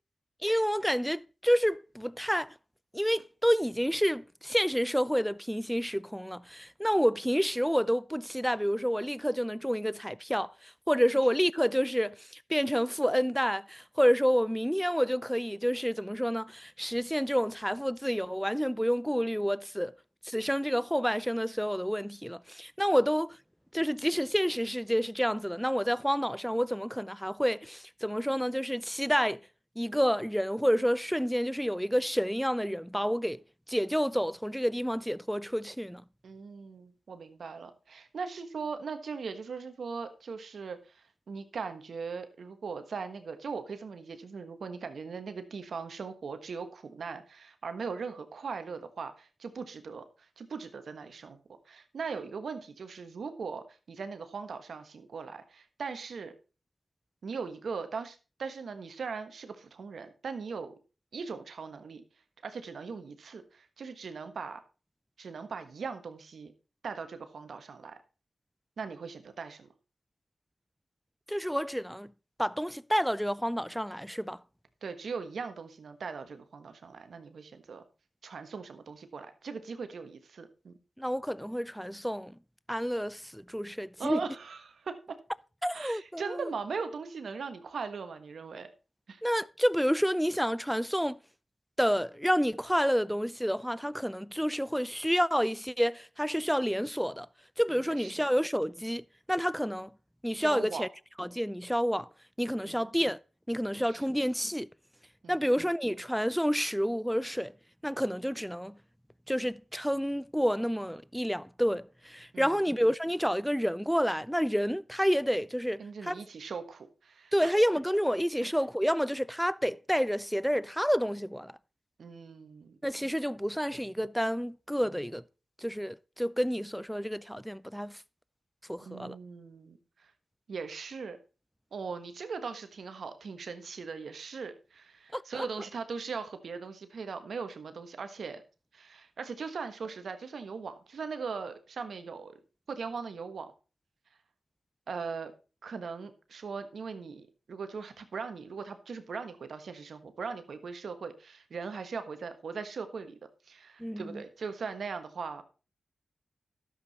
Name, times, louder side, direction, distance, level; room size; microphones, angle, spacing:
voice 1, 0.4-2.5 2.9-20.0 20.2-23.4 23.7-29.5 29.8-33.4 33.7-36.0 71.3-72.1 72.4-74.4 81.0-82.4 82.7-84.2 85.6-86.5 89.2-91.2 91.8-97.3 97.6-99.9 100.2-100.9 101.2-102.1 102.4-103.2 103.5-104.7 105.3-107.5 107.8-108.8 109.3-116.1 117.3-121.5 122.8-125.2 125.6-128.0 128.7-129.2 135.1-135.5 153.8-154.2, equal, ahead, 0.4 m, -29 dB
voice 2, 36.2-51.4 51.6-56.3 57.2-60.7 61.1-62.0 62.4-64.6 65.2-66.5 66.8-68.0 68.8-69.7 74.8-77.8 78.2-80.8 84.0-85.2 85.7-88.7 89.1-89.2 97.7-98.3 100.4-100.9 102.6-102.9 103.7-104.0 105.2-105.5 112.3-112.7 115.8-117.7 118.4-118.5 122.0-122.8 128.8-130.1 130.5-131.2 131.7-138.4 138.7-142.3 142.7-143.5 144.9-145.3 145.6-153.2 153.5-155.4, right 5 dB, 80° right, 1.3 m, -40 dB
11.5 x 7.7 x 4.1 m
cardioid pair, 45°, 0 cm